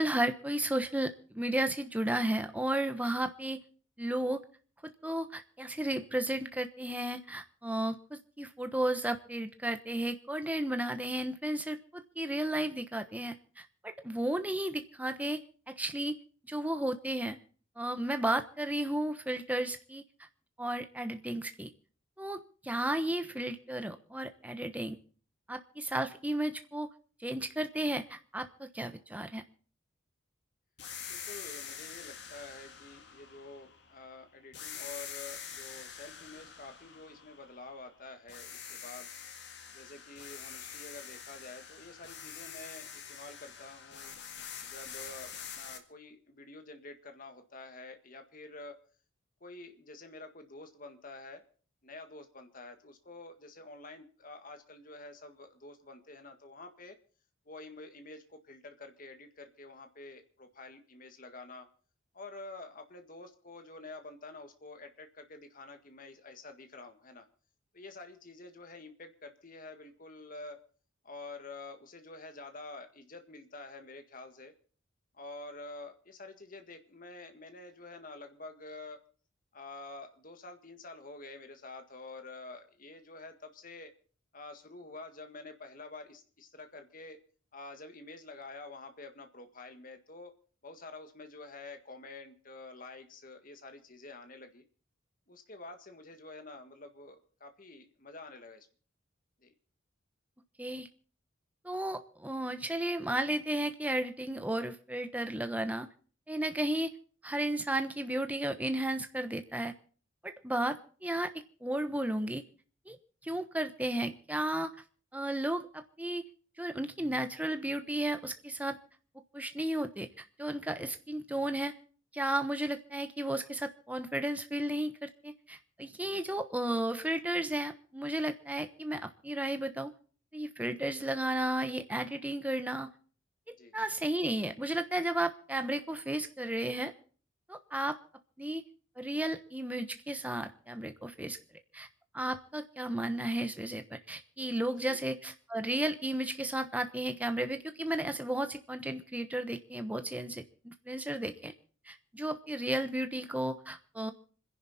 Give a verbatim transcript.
हर कोई social media से जुड़ा है और वहाँ पे लोग खुद को कैसे रिप्रेजेंट करते हैं, अ, खुद की फोटोज अपडेट करते हैं, कंटेंट बनाते हैं, इन्फ्लुएंसर खुद की रियल लाइफ दिखाते हैं, बट वो नहीं दिखाते एक्चुअली जो वो होते हैं। अ, मैं बात कर रही हूँ फिल्टर्स की और एडिटिंग्स की। तो क्या ये फिल्टर और एडिटिंग आपकी सेल्फ इमेज को चेंज करते हैं? आपका क्या विचार है? बिल्कुल, मुझे ये लगता है कि ये जो अ, एडिटिंग और जो सेल्फ इमेज काफ़ी जो इसमें बदलाव आता है इसके बाद, जैसे कि होनेस्टली अगर देखा जाए तो ये सारी चीज़ें मैं इस्तेमाल करता हूँ जब अ, कोई वीडियो जनरेट करना होता है, या फिर कोई जैसे मेरा कोई दोस्त बनता है, नया दोस्त बनता है, तो उसको जैसे ऑनलाइन अ, आजकल जो है सब दोस्त बनते हैं ना, तो वहाँ पे वो इमे इमेज को फ़िल्टर करके, एडिट करके वहाँ पे प्रोफ़ाइल इमेज लगाना और अ, अपने दोस्त को जो नया बनता है ना, उसको अट्रैक्ट करके दिखाना कि मैं इस ऐसा दिख रहा हूँ, है ना? तो ये सारी चीज़ें जो है इम्पैक्ट करती है बिल्कुल, अ, और अ, उसे जो है ज़्यादा इज़्ज़त मिलता है मेरे ख़्याल से। और अ, ये सारी चीज़ें देख मैं मैंने जो है ना लगभग अ, दो साल तीन साल हो गए मेरे साथ, और अ, ये जो है तब से अ, शुरू हुआ जब मैंने पहला बार इस इस तरह करके अ, जब इमेज लगाया वहाँ पे अपना प्रोफ़ाइल में, तो बहुत सारा उसमें जो है कमेंट, लाइक्स, ये सारी चीज़ें आने लगी। उसके बाद से मुझे जो है ना मतलब काफ़ी मज़ा आने लगा इसमें। जी। ओके। तो अ, चलिए मान लेते हैं कि एडिटिंग और फिल्टर लगाना कहीं ना कहीं हर इंसान की ब्यूटी को इन्हेंस कर देता है, बट बात यहाँ एक और बोलूँगी कि क्यों करते हैं? क्या अ, लोग अपनी जो उनकी नेचुरल ब्यूटी है उसके साथ वो खुश नहीं होते? जो उनका स्किन टोन है, क्या मुझे लगता है कि वो उसके साथ कॉन्फिडेंस फील नहीं करते? ये जो फिल्टर्स हैं, मुझे लगता है कि मैं अपनी राय बताऊं तो ये फ़िल्टर्स लगाना, ये एडिटिंग करना जी। इतना सही नहीं है। मुझे लगता है जब आप कैमरे को फ़ेस कर रहे हैं, तो आप अपनी रियल इमेज के साथ कैमरे को फ़ेस करें। तो आपका क्या मानना है इस विषय पर कि लोग जी। जैसे अ, रियल इमेज के साथ आते हैं कैमरे पे? क्योंकि मैंने ऐसे बहुत से कंटेंट क्रिएटर देखे हैं, बहुत से ऐसे इन्फ्लुएंसर देखे हैं, जो अपनी रियल ब्यूटी को अ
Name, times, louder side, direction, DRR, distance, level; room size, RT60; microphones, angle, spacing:
voice 1, 0.0-3.6 4.0-4.4 5.0-15.4 15.7-16.1 16.5-17.4 17.8-20.0 20.6-21.7 22.2-25.0 25.5-26.9 27.2-29.4 100.6-100.9 101.6-105.9 106.3-106.9 107.2-109.7 110.2-111.3 111.6-112.4 112.9-113.0 113.2-114.7 115.1-116.2 116.6-118.8 119.3-120.1 120.4-121.7 122.1-129.9 130.3-132.9 133.5-136.9 137.5-138.0 138.4-138.6 139.0-141.4 141.7-141.9 142.1-151.5 151.9-154.1, right 1 dB, 10° right, 8 dB, 1.1 m, -33 dB
sound 1, 30.8-34.1 34.5-37.9 38.3-45.8, left 8 dB, 60° left, 1.9 m, -45 dB
voice 2, 31.0-39.1 39.7-44.2 44.6-48.8 49.4-51.4 51.8-57.0 57.5-61.7 62.1-67.3 67.7-70.6 71.0-74.5 75.1-79.0 79.5-83.9 84.3-87.2 87.5-90.3 90.6-94.6 95.3-98.7 99.4-99.5 133.6-133.7 144.8-145.1, left 3 dB, 45° left, 7 dB, 1.8 m, -48 dB
26.0 x 11.0 x 4.3 m, 0.43 s
head